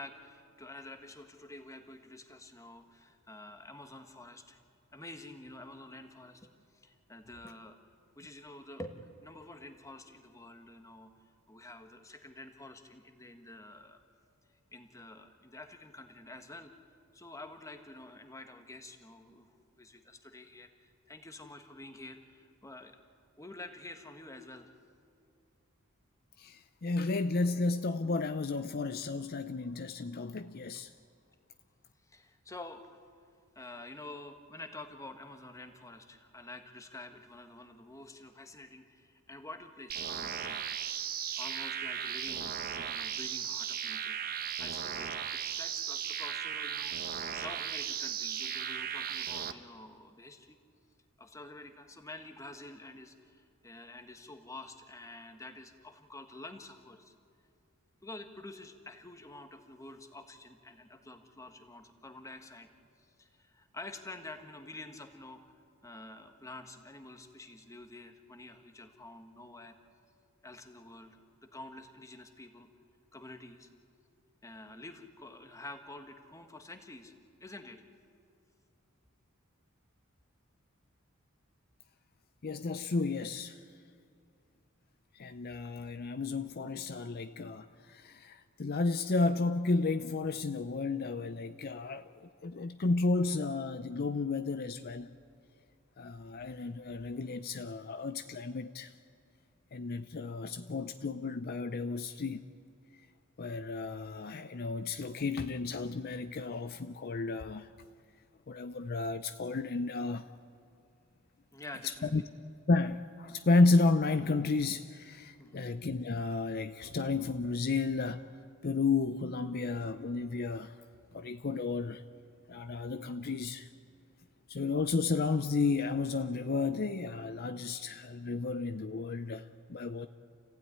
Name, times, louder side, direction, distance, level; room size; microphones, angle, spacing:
voice 1, 0.0-4.6 4.9-7.8 8.2-11.1 11.5-14.0 14.7-16.7 17.1-23.0 23.4-24.7 32.0-33.0 33.5-40.6 41.0-44.2 44.6-50.6 51.2-57.1 58.0-62.7 63.0-65.5 65.8-69.8 70.4-72.7 73.1-73.7 74.4-77.1 77.4-77.8 111.5-112.3 115.4-115.7, left 2 dB, 15° left, 1.4 m, -49 dB
voice 2, 26.4-30.9 82.4-83.6 85.1-95.1 96.0-98.9 99.7-102.4 103.4-107.7 108.5-110.3 111.8-112.2 112.7-118.2 118.6-120.7 121.1-122.0 122.5-123.7 124.5-130.1, left 3 dB, 45° left, 0.5 m, -32 dB
sound 1, 39.9-49.5, right 8 dB, 45° right, 1.0 m, -36 dB
28.5 x 15.5 x 9.6 m
head